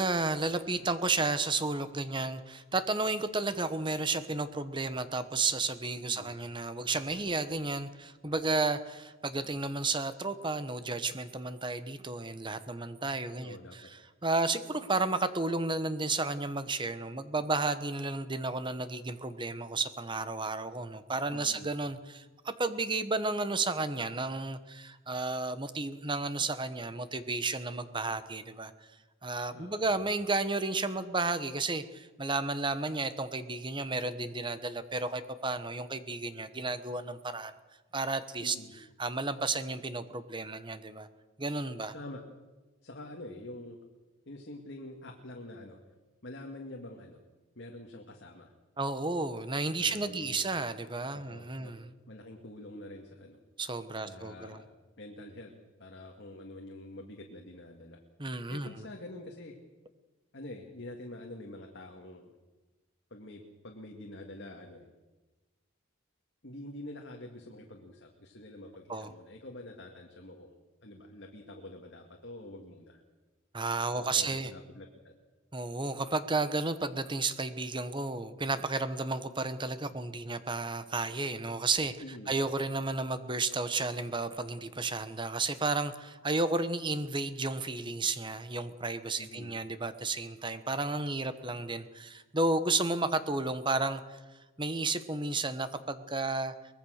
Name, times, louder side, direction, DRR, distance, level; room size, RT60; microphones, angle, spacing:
voice 1, 0.0-28.7 29.2-37.5 37.9-38.6 39.0-41.1 41.4-41.9 48.8-51.9 53.6-54.6 58.2-58.7 68.9-69.1 73.5-74.5 75.5-94.2 94.6-96.5, right 3 dB, 25° right, 12 dB, 1.1 m, -32 dB
voice 2, 6.0-6.3 13.4-13.9 21.3-21.7 29.5-30.1 38.4-38.7 41.9-42.2 42.8-43.8 44.3-45.8 46.2-47.2 47.6-48.5 49.8-50.4 51.1-51.7 52.1-53.4 54.0-54.7 55.0-55.5 55.8-58.0 58.5-59.6 60.3-62.3 63.1-64.9 66.4-70.5 70.8-73.0 73.9-75.2 82.0-82.3 89.2-89.5, left 1 dB, 55° left, 1 dB, 2.2 m, -46 dB
23.5 x 20.0 x 6.6 m, 1.2 s
head